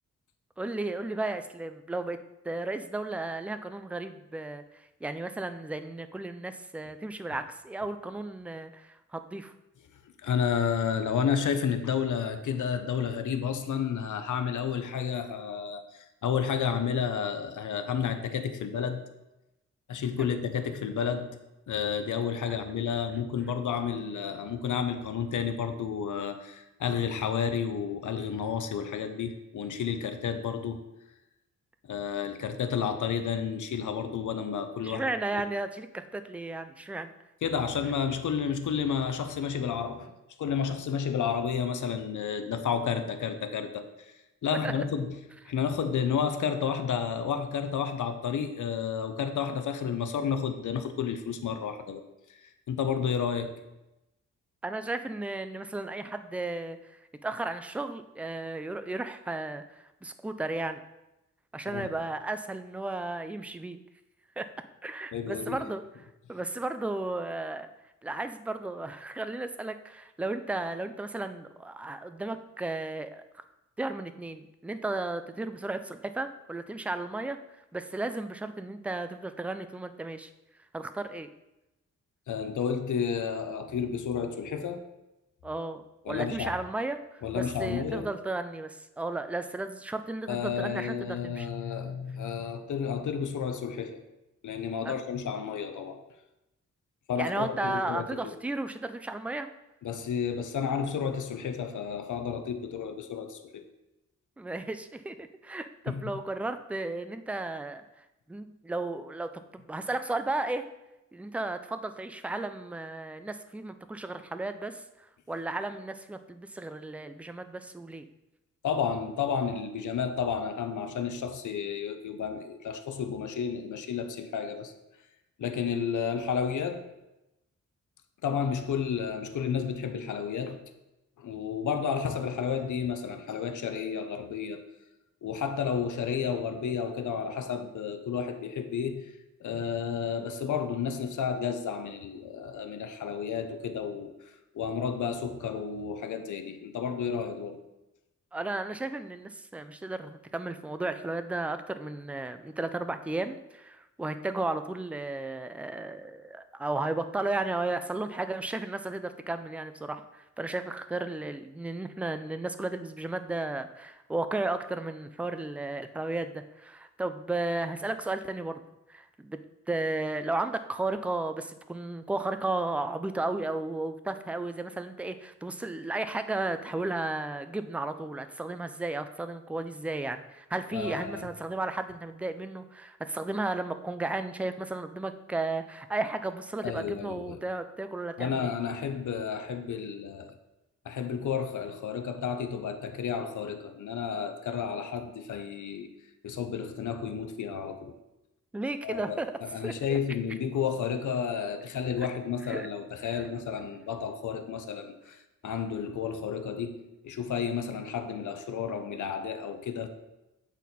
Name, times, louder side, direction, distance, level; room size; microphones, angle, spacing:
voice 1, 0.6-2.2 2.4-9.5 34.8-37.1 44.6-44.7 54.6-60.8 61.5-63.8 64.4-64.5 64.8-65.8 66.3-67.7 68.0-73.2 73.8-77.4 77.7-80.3 80.7-81.3 85.4-91.5 94.8-95.0 97.2-99.5 104.4-110.7 111.1-118.1 148.3-168.6 168.9-169.4 169.7-188.5 198.5-199.3 199.6-200.0 202.5-202.7 203.2-203.3, right 2 dB, 5° right, 0.3 m, -34 dB
voice 2, 10.2-19.0 19.9-21.4 21.7-30.8 31.9-35.0 35.3-35.4 37.4-40.1 40.4-44.1 44.4-45.2 45.5-52.0 52.4-53.6 61.7-61.9 65.1-65.6 82.3-84.8 86.1-86.6 87.2-88.1 90.3-94.0 94.4-96.0 97.1-98.3 99.8-103.6 105.9-106.2 118.6-124.7 125.4-126.9 128.2-130.6 131.2-134.6 135.2-139.1 139.4-144.1 144.5-147.6 180.7-181.3 186.6-187.4 188.2-190.4 190.9-195.9 196.2-198.0 198.8-209.9, left 7 dB, 85° left, 0.6 m, -31 dB
8.2 x 4.0 x 4.2 m
wide cardioid pair, 125°, 30 cm